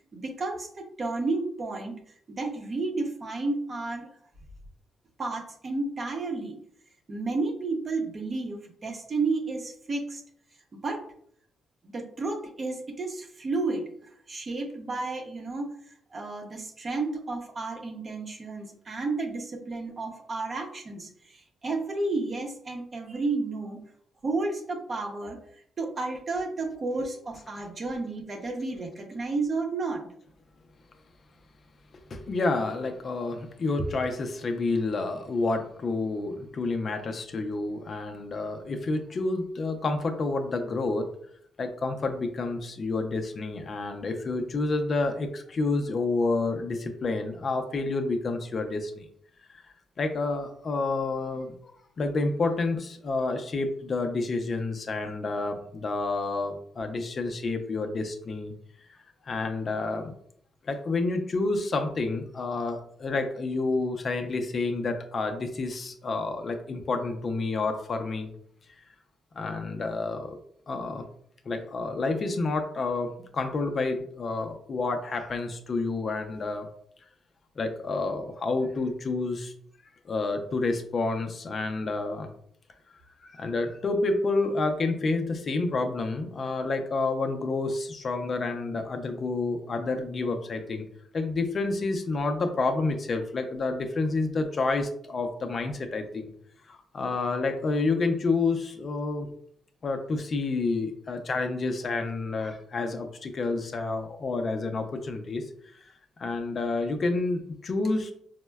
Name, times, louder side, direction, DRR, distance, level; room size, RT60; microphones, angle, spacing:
voice 1, 0.1-2.0 2.3-4.1 5.2-6.6 7.1-10.2 10.7-11.0 11.9-13.9 14.3-15.7 16.1-23.8 24.2-25.4 25.8-30.0, right 3 dB, 40° right, 2 dB, 0.7 m, -32 dB
voice 2, 32.1-41.1 41.6-49.1 49.5-49.6 50.0-51.5 52.0-58.5 58.9-59.0 59.3-60.1 60.6-68.3 69.4-70.4 70.7-71.1 71.5-76.7 77.6-79.5 80.1-82.3 83.2-90.9 91.1-96.3 96.7-99.3 99.8-105.5 105.8-105.9 106.2-108.1, left 3 dB, 45° left, 5 dB, 0.5 m, -29 dB
4.2 x 2.1 x 2.2 m, 0.64 s
cardioid pair, 75°, 0 cm